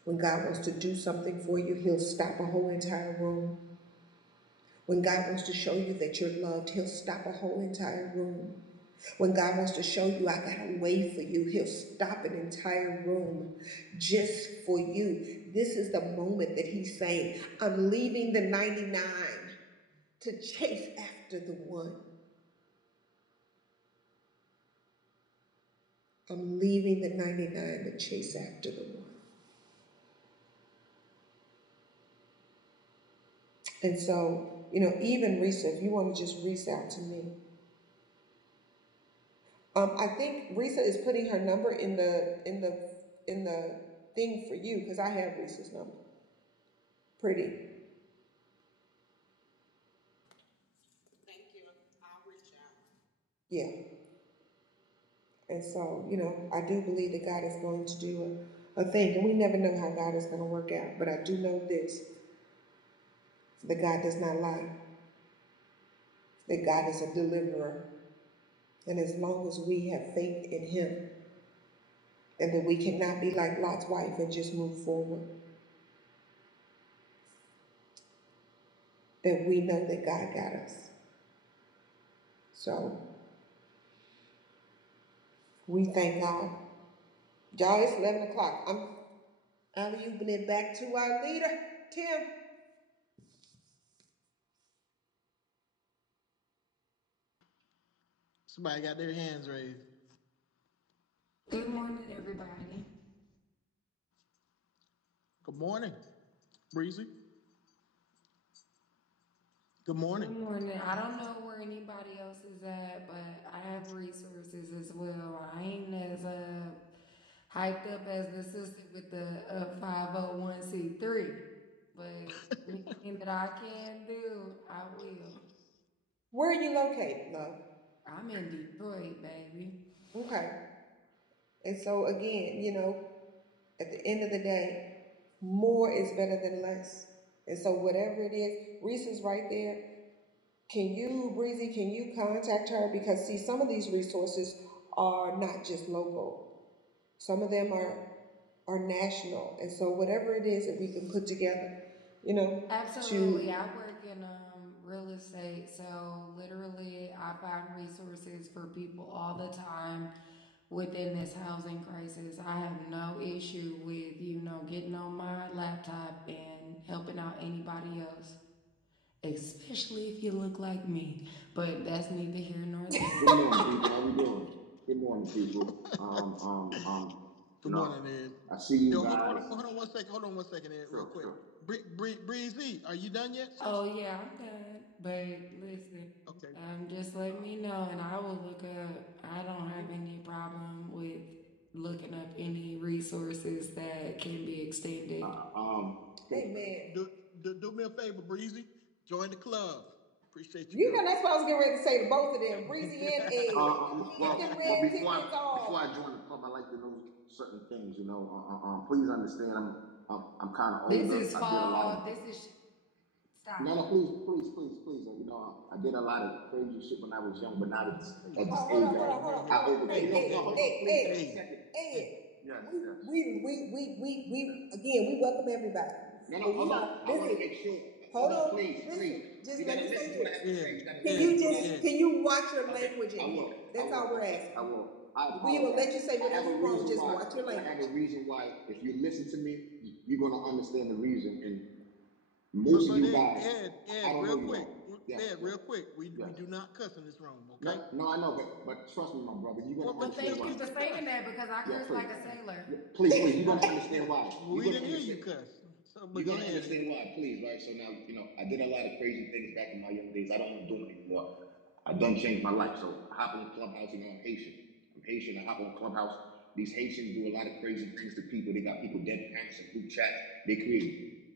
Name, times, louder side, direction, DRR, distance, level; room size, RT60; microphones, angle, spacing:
voice 1, 0.1-3.5 4.7-8.5 9.0-19.5 20.2-21.9 26.3-29.0 33.6-34.4 34.7-37.3 39.7-42.7 43.3-43.7 44.1-45.9 47.2-47.5 53.5-53.7 55.5-58.3 58.8-62.0 63.6-64.7 66.5-67.8 68.9-71.0 72.4-75.2 79.2-80.8 82.5-83.0 85.7-86.5 87.5-89.0 89.7-91.5 91.9-92.2 126.3-127.5 128.3-128.4 130.1-130.5 131.6-133.0 133.8-134.8 135.4-137.0 137.5-138.5 138.8-139.8 140.7-146.4 147.2-148.0 148.7-151.6 152.2-152.6 153.0-153.4 172.9-173.9 189.8-189.9 196.3-196.8 200.7-203.7 204.4-205.7 218.5-221.1 221.7-222.1 222.6-225.9 226.4-227.4 228.1-228.6 228.8-230.3 231.0-233.5 233.7-234.4 235.4-237.9 253.1-253.3, right 2 dB, 20° right, 5 dB, 0.6 m, -32 dB
voice 2, 51.2-51.7 52.0-53.0 203.7-204.8, left 3 dB, 90° left, 3 dB, 1.3 m, -52 dB
voice 3, 98.5-99.8 105.4-106.0 106.7-107.1 109.9-110.4 122.3-123.0 175.3-176.5 176.7-177.0 177.6-178.3 178.9-181.3 181.6-183.7 186.3-186.6 196.3-198.7 199.1-199.9 200.3-201.0 202.8-203.5 204.2-204.8 218.2-218.5 219.0-219.6 219.9-220.6 221.0-221.3 221.9-222.1 230.4-230.8 231.0-231.3 231.6-231.8 242.6-247.8 249.8-251.0 252.1-252.3 253.4-253.6 253.9-254.1 254.4-256.9, left 7 dB, 65° left, 16 dB, 0.3 m, -39 dB
voice 4, 101.5-102.9 110.2-121.4 121.9-122.4 122.7-122.8 123.0-125.4 128.0-130.5 152.7-168.4 169.2-173.3 183.6-186.1 186.5-191.2 191.7-195.3 210.9-212.5 213.4-213.7 250.0-252.7, left 2 dB, 20° left, 4 dB, 0.7 m, -40 dB
voice 5, 173.2-174.5 174.9-175.7 176.0-177.1 177.6-177.9 178.5-179.4 180.9-181.3 195.2-195.9 196.3-196.4 203.5-205.2 205.7-207.0 207.3-209.7 210.1-211.2 211.5-212.0 213.6-219.1 219.5-221.4 222.4-223.0 224.5-224.6 226.3-229.2 229.5-231.6 232.8-232.9 233.2-233.5 233.8-234.9 235.1-235.8 236.2-237.2 237.5-241.6 242.5-243.4 244.0-244.6 245.1-245.5 246.2-246.3 247.6-250.5 251.7-252.0 252.7-255.0 256.1-261.2 261.9-264.5 265.0-266.2 266.5-270.9, right 4 dB, 70° right, 6 dB, 0.6 m, -34 dB
12.0 x 4.5 x 7.0 m, 1.3 s
head